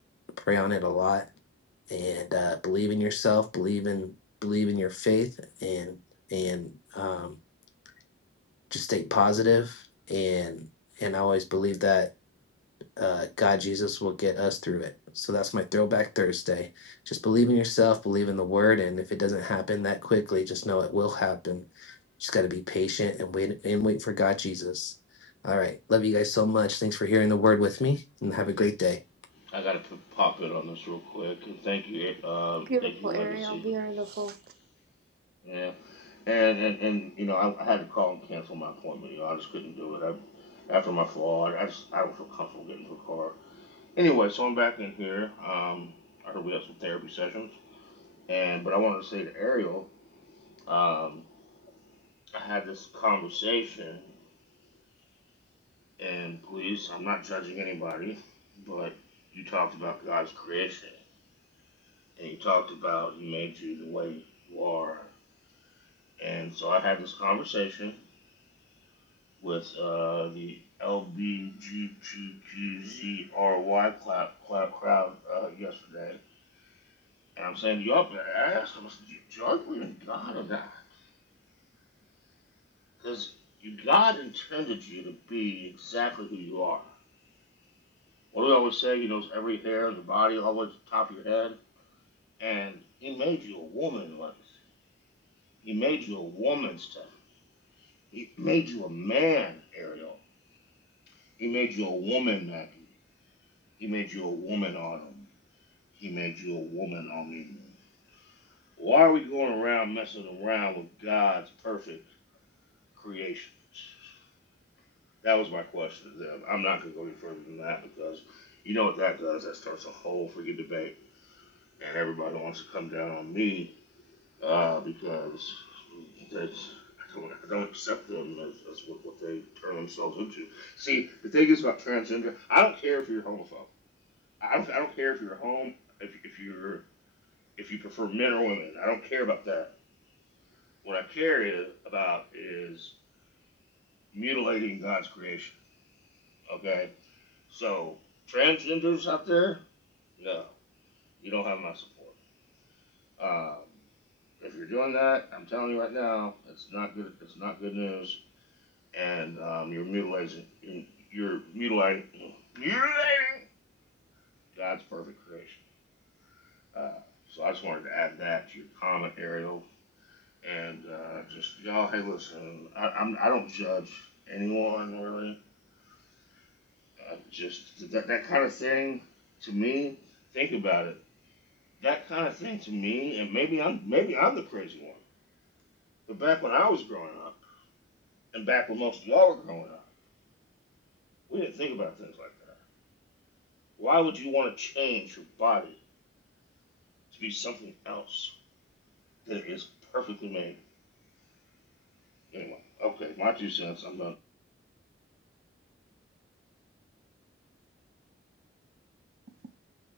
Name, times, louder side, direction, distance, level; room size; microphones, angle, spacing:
voice 1, 0.5-1.3 1.9-4.1 4.4-5.3 5.6-6.0 6.3-7.4 8.7-9.8 10.1-10.7 11.0-12.1 13.0-21.9 22.2-24.9 25.4-29.0, left 4 dB, 80° left, 0.5 m, -26 dB
voice 2, 29.5-33.6 35.4-46.0 46.2-49.9 50.7-51.2 52.3-54.1 56.0-58.3 58.6-59.0 59.3-61.0 62.2-65.1 66.2-68.0 69.4-76.2 77.4-80.8 83.0-83.3 83.6-86.9 88.3-91.6 92.4-94.3 95.6-97.1 98.1-100.2 101.4-102.8 103.8-105.2 106.0-107.7 108.8-112.0 113.0-113.5 113.7-114.1 115.2-120.9 121.8-123.8 124.4-133.6 134.4-135.7 136.0-136.8 137.6-139.7 140.8-142.9 144.1-145.5 146.5-146.9 147.5-148.0 148.3-149.6 150.2-150.5 151.2-152.1 153.2-153.6 154.4-158.2 158.9-160.8 161.1-163.4 164.6-165.6 166.7-167.0 167.3-169.6 170.4-175.4 177.0-179.0 179.4-180.0 180.3-181.0 181.8-185.0 186.1-187.3 188.3-189.8 191.3-192.3 193.8-195.7 197.2-198.4 199.3-199.7 199.9-200.6 202.3-204.1, left 3 dB, 65° left, 1.2 m, -30 dB
voice 3, 32.7-34.4, right 4 dB, 55° right, 0.5 m, -31 dB
3.8 x 2.9 x 3.2 m
head